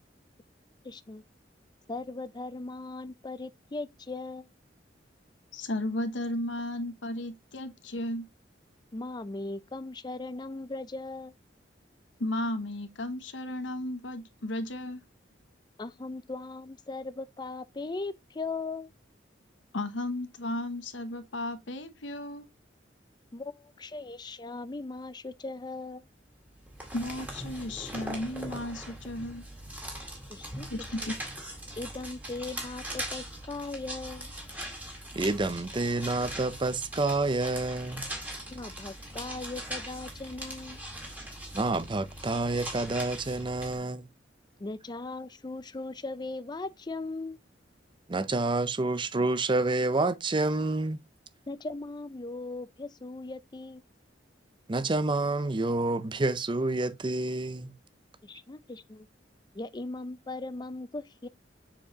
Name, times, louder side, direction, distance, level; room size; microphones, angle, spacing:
voice 1, 0.8-1.2 1.9-4.5 8.9-11.3 15.8-18.9 23.3-26.1 30.3-31.1 31.8-34.3 38.5-40.8 44.6-47.4 51.5-53.8 58.2-59.1 59.5-61.3, left 3 dB, 25° left, 0.5 m, -38 dB
voice 2, 5.5-8.3 12.2-15.0 19.7-22.5 26.9-29.4 30.7-31.1, left 1 dB, 80° left, 1.1 m, -34 dB
sound 1, 26.5-43.8, right 1 dB, 10° right, 1.9 m, -41 dB
voice 3, 35.1-38.1 41.5-44.0 48.1-51.0 54.7-57.7, right 2 dB, 25° right, 0.5 m, -28 dB
7.2 x 4.6 x 2.8 m
head